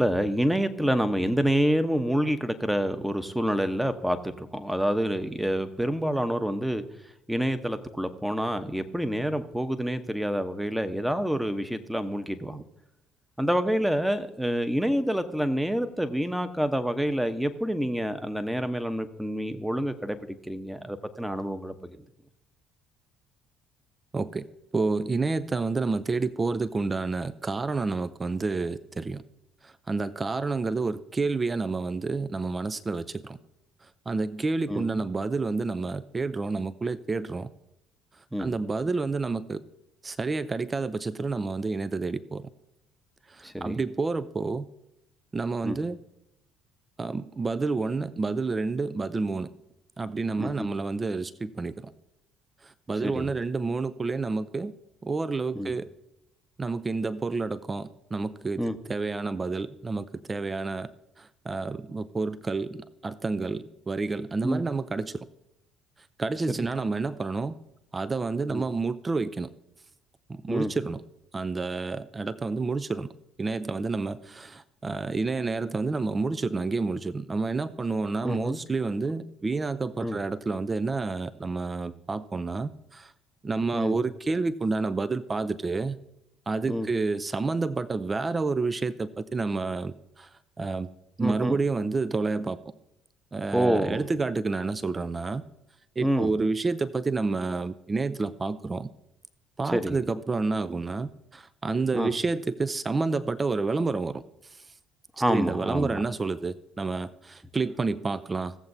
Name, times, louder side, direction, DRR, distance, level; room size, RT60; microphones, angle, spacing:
voice 1, 0.0-6.8 7.3-12.6 13.4-22.0 34.7-35.0 38.3-38.5 43.4-43.8 45.6-45.8 50.4-50.7 53.0-53.3 55.5-55.7 58.6-58.8 64.4-64.6 66.6-66.7 68.5-68.6 70.5-70.7 78.2-78.6 80.0-80.2 83.7-84.0 86.7-86.9 91.2-91.6 93.5-94.0 96.0-96.3 99.6-100.0 101.9-102.1 105.2-106.0, equal, 5° right, 9 dB, 0.9 m, -27 dB
voice 2, 24.1-24.5 24.7-29.2 29.6-33.4 34.1-37.5 38.4-39.6 40.0-42.4 43.4-44.7 45.3-46.0 47.0-49.5 50.0-51.9 52.6-54.7 55.0-55.9 56.6-58.6 58.9-60.9 61.2-65.3 66.2-67.5 67.9-69.5 70.3-71.0 71.3-73.1 73.4-83.1 83.4-86.0 86.5-90.3 90.6-90.9 91.2-92.6 93.3-95.4 96.0-98.9 99.6-104.2 105.3-108.5, right 3 dB, 25° right, 14 dB, 0.5 m, -29 dB
16.5 x 7.6 x 2.7 m, 0.83 s
figure-of-eight pair, 55°, 0 cm